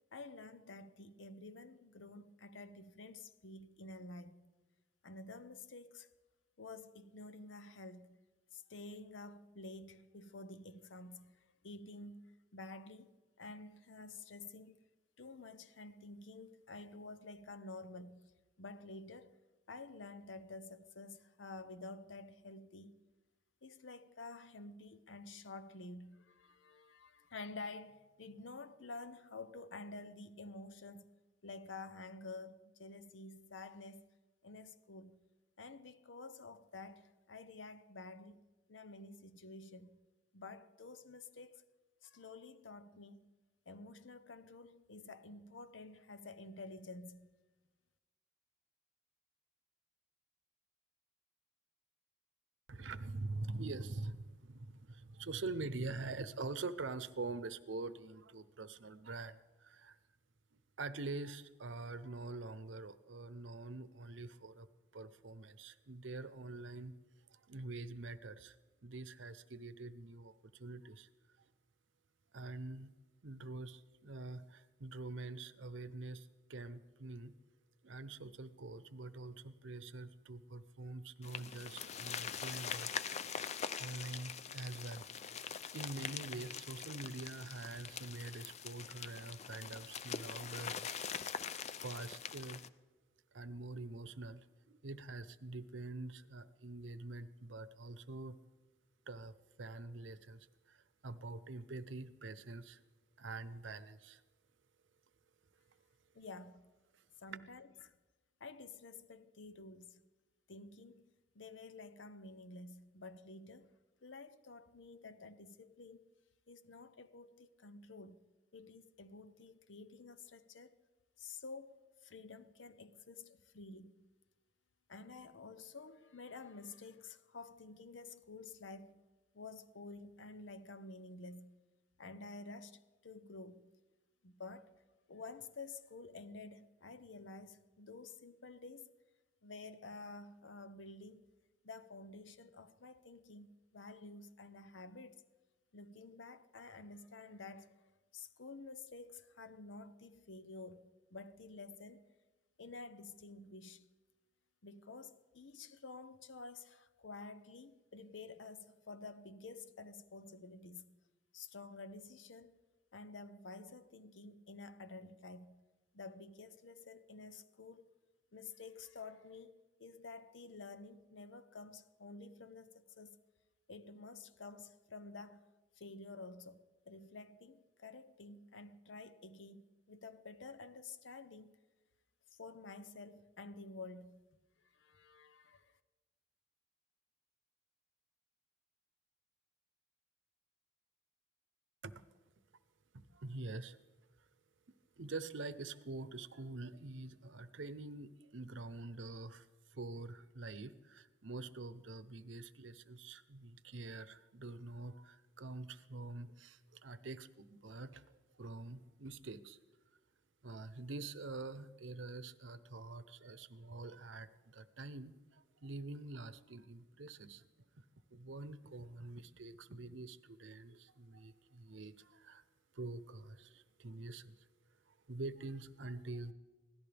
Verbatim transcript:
I learned that the everyone grown at a different speed in a life. Another mistake was ignoring our health, staying up late before the exams, eating badly, and uh, stressing too much and thinking it was like a normal. But later, I learned that the success uh, without that healthy is like a empty and short-lived, and I did not learn how to handle the emotions like uh, anger, jealousy, sadness in a school. And because of that, I react badly in a many situations. But those mistakes slowly taught me emotional control is as important as a intelligence. Yes, social media has also transformed sport into personal brand. Athletes are no longer uh, known only for a performance; their online image matters. This has created new opportunities and draws uh, romance awareness campaigning and social cause, but also pressure to perform not just on the field but online as well. In many ways, social media has made sport uh, fandoms louder, faster, and more emotional. It has depends uh, engagement, but also tough fan lessons about empathy, patience, and balance. Yeah, sometimes I disrespect the rules, thinking they were like a meaningless. But later, life taught me that the discipline is not about the control, it is about the creating a structure so freedom can exist freely. And I also made a mistakes of thinking a school's life was boring and like a meaningless, and I rushed to grow. But once the school ended, I realized those simple days were uh, uh, building the foundation of my thinking, values, and habits. Looking back, I understand that school mistakes are not the failure, but the lesson in a distinguish, because each wrong choice quietly prepare us for the biggest responsibilities, stronger decision, and the wiser thinking in our adult life. The biggest lesson in a school mistakes taught me is that the learning never comes only from the success. It must comes from the failure also. Reflecting, correcting, and try again with a better understanding for myself and the world. Yes, just like a sport, school is a training ground uh, for life. Most of the biggest lessons we care do not come from a textbook, but from mistakes. Uh, these uh, errors are thought uh, small at the time, leaving lasting impressions. One common mistake many students make is procrastination, waiting until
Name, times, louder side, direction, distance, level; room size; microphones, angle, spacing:
voice 1, 0.1-4.4 5.0-6.1 6.6-8.2 8.5-11.3 11.6-14.8 15.2-18.3 18.6-19.3 19.7-23.0 23.6-31.1 31.4-34.0 34.4-35.2 35.6-38.4 38.7-40.0 40.3-41.6 42.0-43.3 43.7-47.3 106.1-106.6 107.2-107.9 108.4-110.0 110.5-113.7 114.0-116.0 116.5-118.2 118.5-120.8 121.2-124.1 124.9-129.0 129.3-131.5 132.0-133.6 134.2-134.7 135.1-138.9 139.4-141.2 141.6-145.2 145.7-147.8 148.1-152.0 152.6-153.9 154.6-160.9 161.3-162.6 162.9-165.6 165.9-167.9 168.3-173.2 173.7-175.5 175.8-176.6 176.9-181.6 182.4-184.2 184.7-185.7, left 3 dB, 85° left, 0.8 m, -51 dB
voice 2, 52.7-60.0 60.8-64.7 64.9-66.9 67.3-68.6 68.8-71.1 71.4-71.5 72.3-72.9 73.2-77.3 77.8-82.9 83.8-85.0 85.3-85.4 85.7-90.9 91.8-92.6 93.3-98.4 99.1-102.8 103.2-104.2 191.8-192.0 192.9-193.8 195.0-208.1 208.3-209.6 210.4-217.5 217.8-217.9 218.1-222.4 222.7-224.3 224.9-226.3, right 3 dB, 90° right, 0.8 m, -45 dB
sound 1, 81.2-92.7, left 7 dB, 35° left, 0.5 m, -43 dB
25.0 x 17.0 x 3.4 m
head